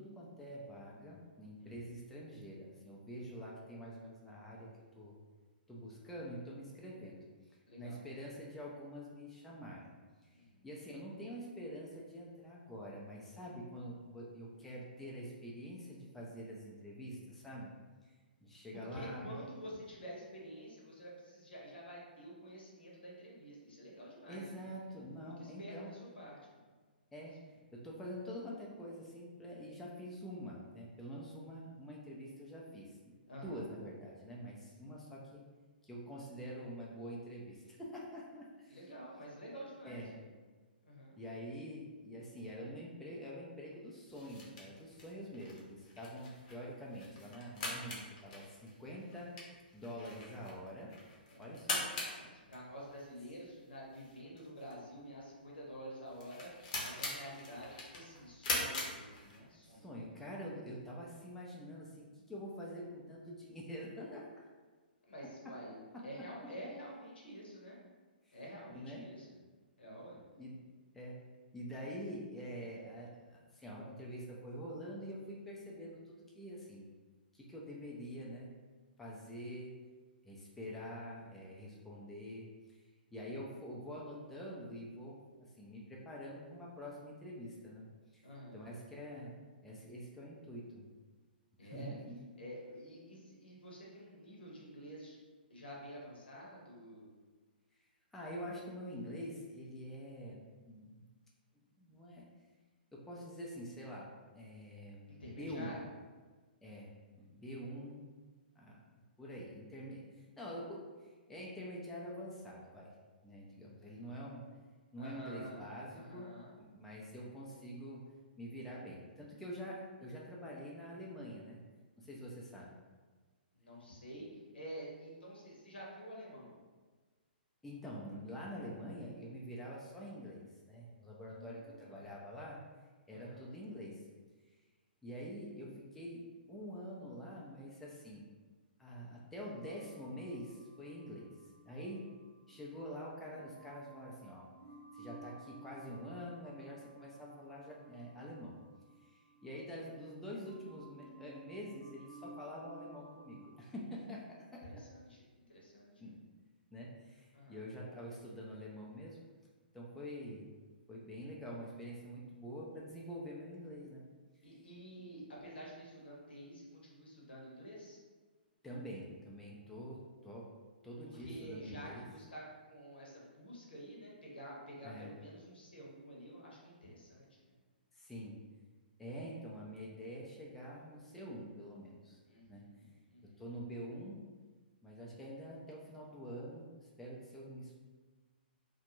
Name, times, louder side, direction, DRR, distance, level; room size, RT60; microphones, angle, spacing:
voice 1, 0.0-5.1 5.7-7.2 7.8-9.9 10.2-10.4 10.6-17.7 18.0-18.1 18.4-19.3 24.3-25.9 27.1-27.3 27.7-35.4 35.8-38.8 39.8-40.1 41.2-49.3 49.7-50.9 51.4-51.9 59.6-64.5 68.2-68.4 68.7-69.1 70.4-70.6 70.9-71.2 71.5-76.9 77.3-78.6 79.0-79.7 80.2-82.8 83.1-87.9 88.1-88.3 88.5-89.3 89.6-90.9 91.6-92.2 98.1-101.1 101.8-102.3 102.9-104.1 104.3-105.7 106.6-108.0 108.6-108.8 109.2-112.9 113.2-114.5 114.9-116.3 116.6-118.1 118.4-121.6 122.0-122.7 127.6-132.6 133.1-134.0 135.0-136.2 136.5-138.2 138.8-141.3 141.6-142.1 142.5-144.5 144.9-148.6 149.0-154.7 156.0-156.2 156.7-159.2 159.7-160.5 160.9-164.0 168.6-170.5 170.8-172.0 174.8-175.1 177.9-178.3 179.0-182.2 182.5-182.7 183.2-184.3 184.8-187.8, equal, 5° left, -4 dB, 0.4 m, -46 dB
voice 2, 7.7-8.0 10.3-10.7 18.7-24.6 25.2-26.6 33.3-33.7 38.7-40.3 40.8-41.2 51.3-51.5 51.8-59.9 65.0-67.8 68.3-69.3 69.8-70.2 88.2-88.7 91.6-92.0 92.4-95.2 95.5-97.1 105.1-105.8 115.0-115.6 115.9-116.5 123.5-126.5 131.2-132.2 133.1-133.6 154.6-156.2 157.3-157.6 164.4-168.0 171.0-177.3 182.2-183.5, equal, 80° left, -4 dB, 0.9 m, -49 dB
sound 1, 44.1-59.7, left 2 dB, 50° left, 0.7 m, -43 dB
In dream, 139.5-142.8 143.3-150.1 150.4-153.6, right 2 dB, 85° right, 0.6 m, -57 dB
2.4 x 2.1 x 2.9 m, 1.4 s
hypercardioid pair, 130°, 5 cm